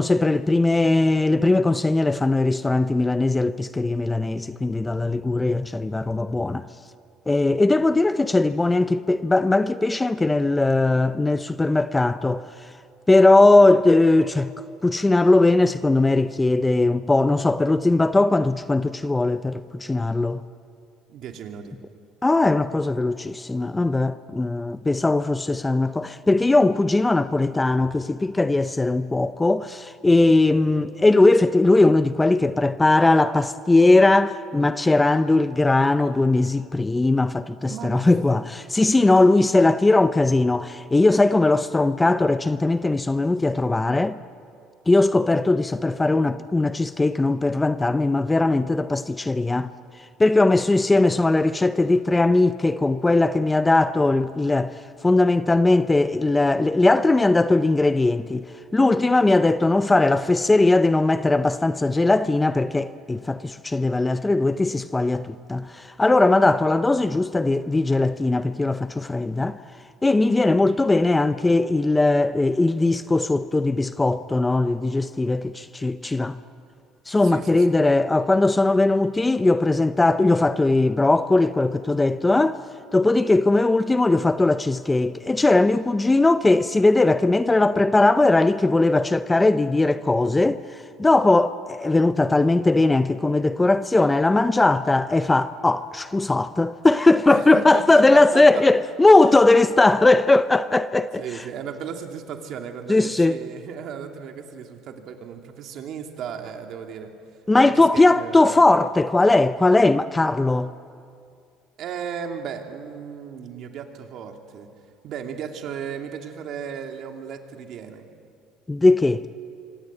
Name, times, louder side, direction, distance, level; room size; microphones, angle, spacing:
voice 1, 0.0-6.6 7.3-12.4 13.1-14.5 14.8-20.4 22.2-44.2 44.9-49.7 50.2-54.8 55.0-58.4 58.7-69.6 70.0-76.4 77.1-82.6 82.9-90.6 91.0-101.2 102.9-103.4 107.5-110.7 118.7-119.2, left 2 dB, 10° left, 0.6 m, -19 dB
voice 2, 21.1-21.8 37.6-38.2 39.1-39.3 50.5-50.6 77.2-77.8 97.3-98.6 99.2-99.5 101.2-107.1 107.6-108.6 111.8-114.7 115.0-118.1, right 7 dB, 55° right, 2.7 m, -35 dB
25.5 x 25.0 x 8.9 m
cardioid pair, 130°, 0 cm